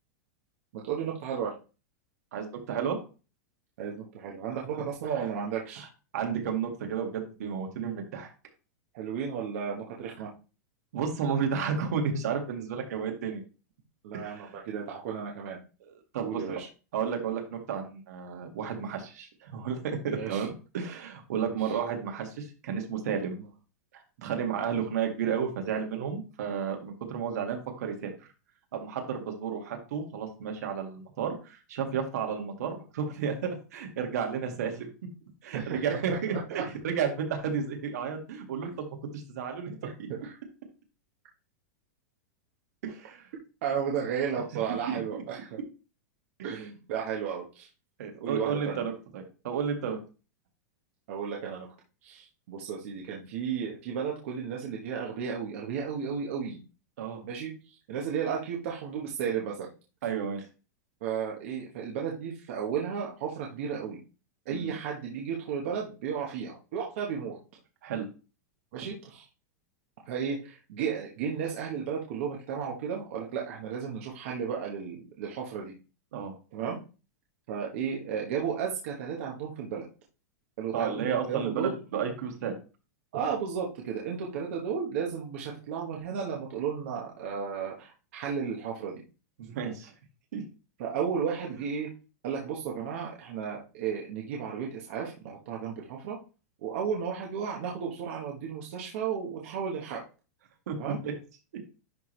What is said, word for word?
ما تقول لي نكتة حلوة. عايز نكتة حلوة؟ عايز نكتة حلوة، عندك نكت أصلا ولا ما عندكش؟ عندي كام نكتة كده بجد بيموتوني من الضحك. حلوين ولا نكت رخمة؟ بص هما بيضحكوني، مش عارف بالنسبة لك هو ايه الدنيا. لا يا عم بقى كده يضحكوني أنا كمان. طب قول بص يا بقى، باشا. اقول لك اقول لك نكتة عن آه، واحد محشش. ماشي. تمام. بقول لك مرة واحد محشش كان اسمه سالم، اتخانق مع اهله خناقة كبيرة قوي فزعل منهم، فمن كتر ما هو زعلان فكر يسافر. قام محضر الباسبور وحاجته، خلاص ماشي على المطار، شاف يافطة على المطار مكتوب لي ارجع لنا سالم. رجع رجع البيت قعد يز- يعيط، بقول له طب ما كنتش تزعلوني طيب. أنا متخيلها بصراحة، لا حلوة. لا حلوة أوي. قول لي قول قول واحدة لي انت تانية. نكته طيب، طب قول لي انت نكته. أقول لك أنا نكتة. بص يا سيدي، كان في في بلد كل الناس اللي فيها أغبياء أوي، أغبياء أوي أوي أوي. اه. ماشي. الناس اللي هي الاي كيو بتاعهم دول بالسالب مثلا. ايوه ماشي. فايه فالبلد دي في اولها حفره كبيره قوي. اي امم. حد بيجي يدخل البلد بيقع فيها، بيقع فيها بيموت. حلو. ماشي. فايه جه جه الناس اهل البلد كلهم اجتمعوا كده وقال لك لا احنا لازم نشوف حل بقى لل... للحفره دي. اه. تمام. فايه آه، جابوا اذكى ثلاثه عندهم في البلد. قالوا اه تعالوا اللي هي انتوا اصلا الثلاثه البلد دول. باي كيو سالب. اه بالظبط كده، انتوا الثلاثه دول لازم مش هتطلعوا من هنا لما تقولوا لنا آه حل للحفره دي. ماشي. فاول واحد جه ايه، قال لك بصوا يا جماعه احنا إيه نجيب عربيه اسعاف نحطها جنب الحفره، واول ما واحد يقع ناخده بسرعه نوديه المستشفى ونحاول نلحقه. تمام. ماشي.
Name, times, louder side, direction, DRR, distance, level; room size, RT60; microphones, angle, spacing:
voice 1, 0.8-1.5 3.8-5.9 8.9-10.3 14.0-15.6 16.2-16.7 20.1-20.5 21.4-21.8 24.2-24.4 35.5-36.2 36.5-36.6 40.2-40.4 43.6-45.6 46.4-47.7 48.1-48.8 51.1-51.7 52.0-56.6 57.2-59.7 61.0-64.0 64.5-67.4 68.7-69.3 70.1-75.7 76.5-76.8 77.5-79.9 80.6-81.7 83.1-89.0 90.8-91.9 92.2-96.2 96.6-100.0 100.8-101.0, right 7 dB, 50° right, -2 dB, 1.3 m, -34 dB
voice 2, 2.3-3.0 6.1-8.3 10.9-13.4 14.1-14.5 15.8-16.6 16.9-23.3 23.9-28.3 28.7-34.9 35.4-38.9 39.1-40.1 42.8-43.3 44.9-45.2 46.6-46.7 48.0-50.0 57.0-57.2 60.0-60.4 64.5-64.7 67.8-68.1 76.1-76.3 80.7-82.6 89.4-89.9 90.3-90.4 100.7-101.1, right 7 dB, 70° right, 3 dB, 2.0 m, -32 dB
10.5 x 3.6 x 3.2 m, 0.33 s
supercardioid pair, 165°, 9 cm